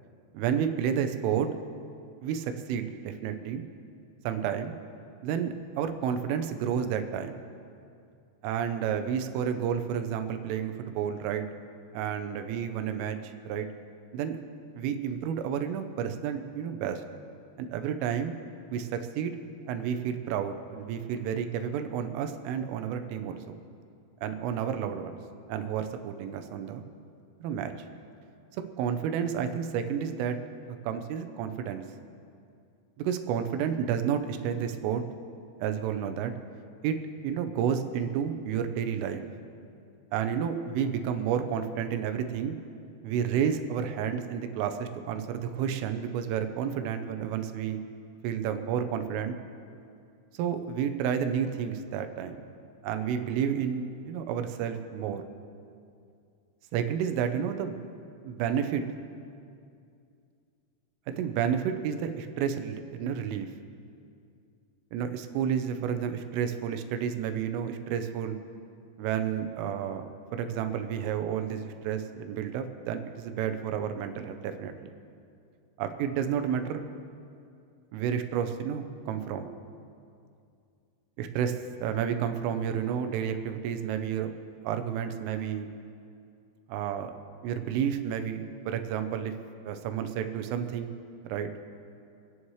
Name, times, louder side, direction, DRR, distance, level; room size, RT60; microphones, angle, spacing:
voice 1, 0.3-1.5 2.2-3.6 4.2-4.7 5.2-7.3 8.4-11.4 11.9-13.7 14.1-14.4 14.7-17.0 17.6-18.4 18.7-19.4 19.7-23.4 24.2-25.2 25.5-26.8 27.4-27.7 28.8-30.4 30.8-31.8 33.0-35.0 35.6-36.3 36.8-37.0 37.2-39.2 40.1-42.6 43.0-47.8 48.2-49.4 50.3-52.4 52.8-55.2 56.7-57.8 58.2-58.8 61.1-63.5 64.9-68.4 69.0-74.9 75.8-76.8 77.9-79.5 81.2-84.3 84.6-85.7 86.7-87.1 87.4-89.3 89.6-90.9 91.2-91.5, right 8 dB, 85° right, 7 dB, 3.3 m, -31 dB
27.5 x 10.0 x 3.2 m, 2.4 s
omnidirectional pair, 5.7 m